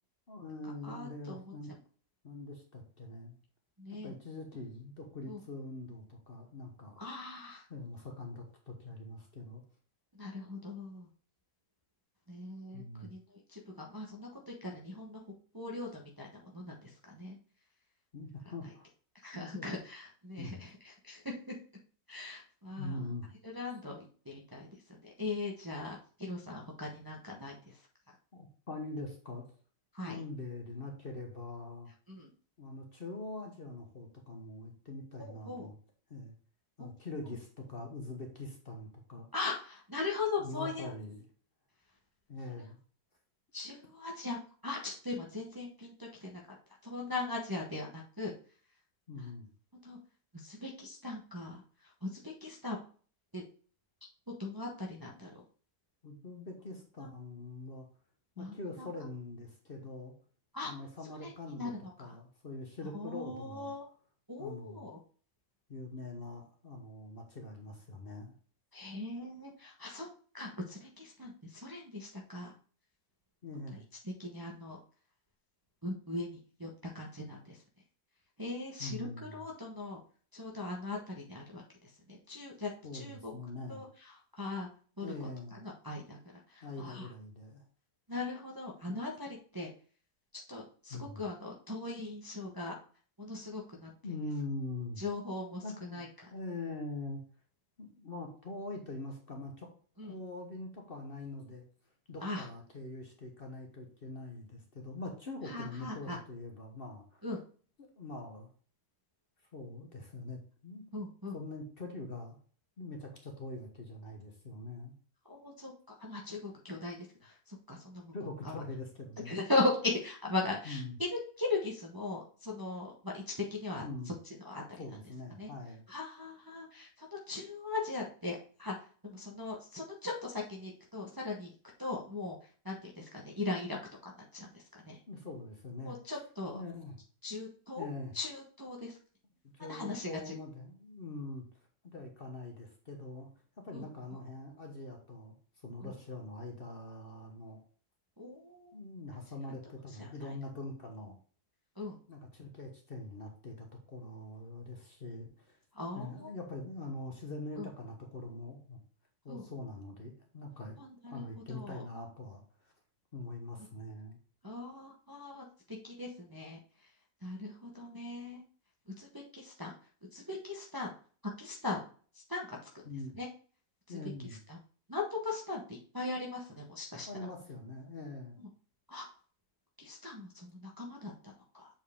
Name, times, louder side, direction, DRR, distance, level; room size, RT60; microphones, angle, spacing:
voice 1, 0.3-1.7 2.2-3.3 4.0-7.1 7.7-9.6 12.7-13.1 18.1-18.8 19.3-19.7 20.4-20.6 22.8-23.3 28.3-29.4 30.0-31.9 32.6-35.7 36.1-36.3 36.8-39.3 40.4-41.2 42.3-42.8 49.1-49.5 56.0-57.9 58.4-60.1 60.6-61.7 62.0-63.7 64.4-64.9 65.7-68.3 73.4-73.8 78.8-79.4 82.8-83.8 85.0-85.6 86.6-87.6 90.9-91.2 94.0-95.0 95.6-96.0 96.3-97.2 97.8-99.7 100.1-101.6 102.1-107.2 107.8-108.5 109.5-110.8 111.3-112.4 112.8-114.9 118.1-119.4 120.6-121.0 123.8-124.1 124.8-125.8 135.1-136.0 136.5-137.0 137.8-138.1 139.6-141.4 141.8-143.3 143.6-145.4 145.6-147.6 148.7-151.1 152.1-155.6 155.9-158.8 159.2-160.8 161.1-162.4 163.1-164.2 172.8-173.2 173.9-174.4 177.1-178.4, left 2 dB, 40° left, 2 dB, 1.2 m, -43 dB
voice 2, 0.9-1.4 1.7-1.8 3.8-4.1 5.3-5.4 7.0-7.6 10.1-11.1 12.3-13.2 13.5-15.2 15.5-17.4 19.2-21.3 22.1-23.0 23.4-27.8 29.9-30.2 32.1-32.3 35.2-35.7 39.3-40.9 42.5-42.6 43.5-46.4 46.8-48.3 49.8-50.0 50.3-51.6 52.0-52.8 53.3-53.4 54.4-55.4 57.0-57.1 58.4-58.9 60.5-60.7 61.2-61.3 61.6-61.7 62.0-62.1 62.9-63.8 64.3-65.0 68.7-70.1 70.3-72.5 74.2-74.8 75.8-77.6 78.4-80.0 80.3-81.6 82.1-83.3 83.7-84.7 85.0-85.1 85.6-86.2 86.5-87.1 88.1-89.7 90.5-92.7 93.2-93.9 95.0-95.6 95.9-96.3 100.0-100.2 102.2-102.4 105.4-106.2 107.2-107.4 110.9-111.4 115.3-115.7 116.0-117.0 117.2-118.1 118.4-118.6 119.2-120.8 121.1-124.1 124.4-124.8 125.3-125.5 125.9-128.7 129.0-131.5 131.8-132.4 132.6-135.0 135.8-136.6 137.2-137.8 138.1-139.0 139.7-140.3 143.7-143.9 145.8-145.9 148.2-148.7 150.0-150.1 151.8-152.0 155.7-156.3 157.6-157.7 159.3-159.5 160.8-161.8 164.4-166.6 167.2-168.4 169.0-169.7 170.1-170.9 171.4-171.8 172.1-172.6 173.2-173.3 173.9-174.1 174.5-174.6 174.9-177.1 178.4-178.5 178.9-179.1 179.8-181.7, left 2 dB, 15° right, -2 dB, 0.9 m, -39 dB
7.5 x 4.5 x 3.6 m, 0.43 s
omnidirectional pair, 1.6 m